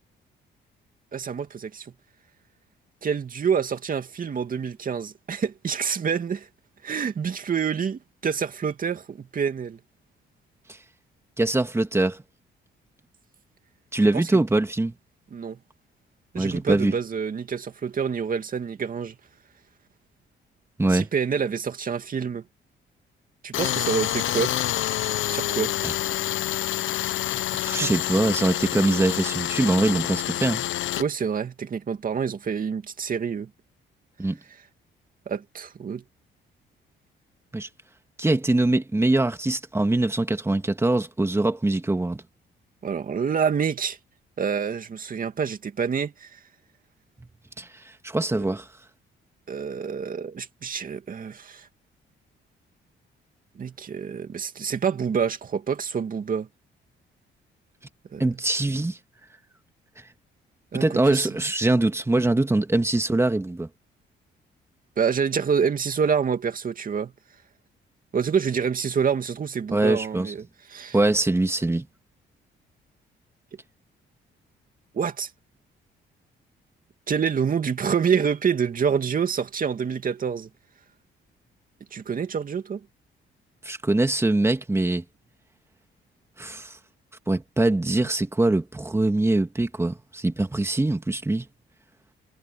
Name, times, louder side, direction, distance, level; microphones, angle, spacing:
voice 1, 1.1-1.9 3.0-6.5 6.8-9.8 14.1-14.4 15.3-15.6 16.3-19.2 20.9-22.4 23.4-24.6 25.3-25.7 27.8-27.9 31.0-33.5 35.3-36.0 42.8-44.0 44.4-46.4 49.5-51.7 53.6-56.5 58.1-58.3 60.7-61.3 65.0-67.1 68.1-70.4 70.7-71.0 74.9-75.3 77.1-80.5 81.9-82.8, right 6 dB, 45° right, 2.4 m, -27 dB
voice 2, 11.4-12.2 13.9-14.9 16.4-16.9 20.8-21.1 25.8-25.9 27.6-30.6 34.2-34.4 37.5-37.7 38.2-42.2 47.6-47.7 48.0-48.7 58.2-59.0 60.7-63.7 69.7-70.3 70.9-71.9 83.6-85.0 86.4-86.7 87.3-91.5, right 2 dB, 15° right, 2.1 m, -23 dB
Tools, 23.5-31.0, left 13 dB, 75° left, 1.1 m, -27 dB
cardioid pair, 90°, 20 cm